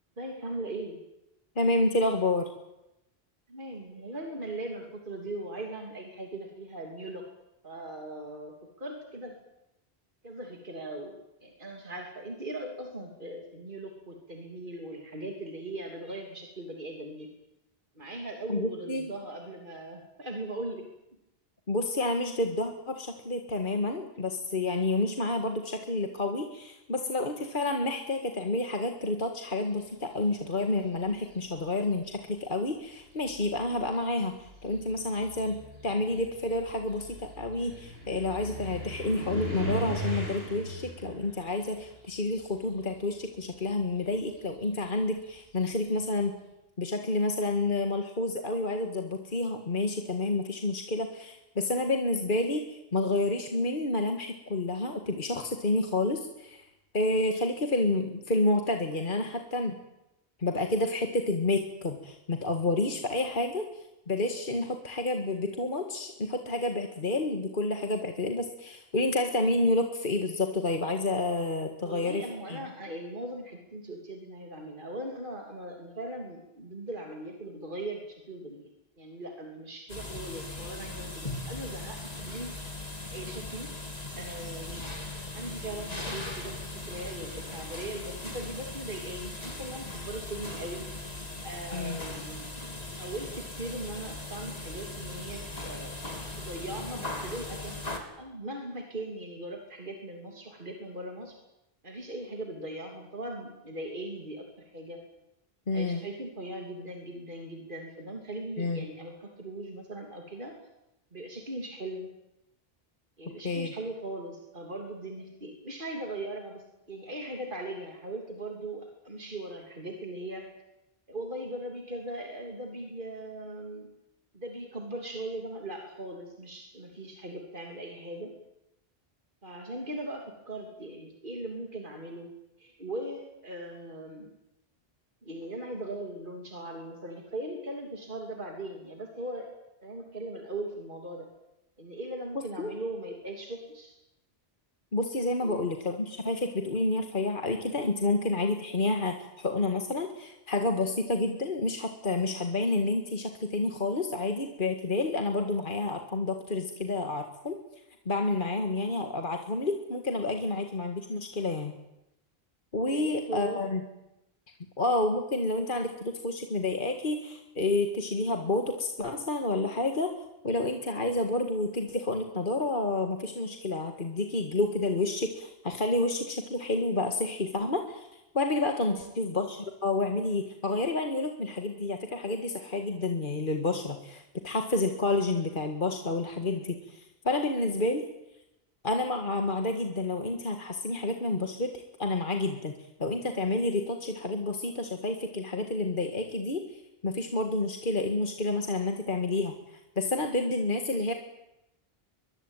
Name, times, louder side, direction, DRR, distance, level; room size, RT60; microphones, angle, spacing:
voice 1, 0.2-1.0 3.5-7.3 7.6-9.4 10.2-11.1 11.4-17.3 18.0-20.9 71.8-78.7 79.0-82.6 83.1-83.7 84.1-84.9 85.3-90.9 91.4-92.5 93.0-96.0 96.4-101.4 101.8-105.0 105.7-110.5 111.1-112.1 113.2-120.5 121.1-123.9 124.3-128.3 129.4-132.3 132.6-134.3 135.2-139.5 139.8-141.3 141.8-143.9 145.4-145.8 160.5-160.7 162.9-163.6 178.8-179.1, right 1 dB, 55° right, 2 dB, 3.3 m, -39 dB
voice 2, 1.6-2.5 18.5-19.1 21.7-35.6 35.8-46.4 46.8-56.7 56.9-59.8 60.4-72.2 72.5-72.6 91.7-92.0 105.7-106.0 108.6-108.9 113.4-113.7 142.6-142.7 144.9-157.6 158.1-161.7 162.7-163.8 164.8-170.1 170.4-178.1 178.3-188.1 188.8-192.7 193.0-201.1, left 2 dB, 55° left, 4 dB, 2.0 m, -29 dB
sound 1, 31.0-31.5 32.5-32.6 33.2-43.1 43.4-46.0, equal, 75° right, 7.2 m, -39 dB
sound 2, 79.9-98.0, left 2 dB, 40° left, 3.5 m, -39 dB
23.0 x 23.0 x 9.1 m, 0.90 s
omnidirectional pair, 1.0 m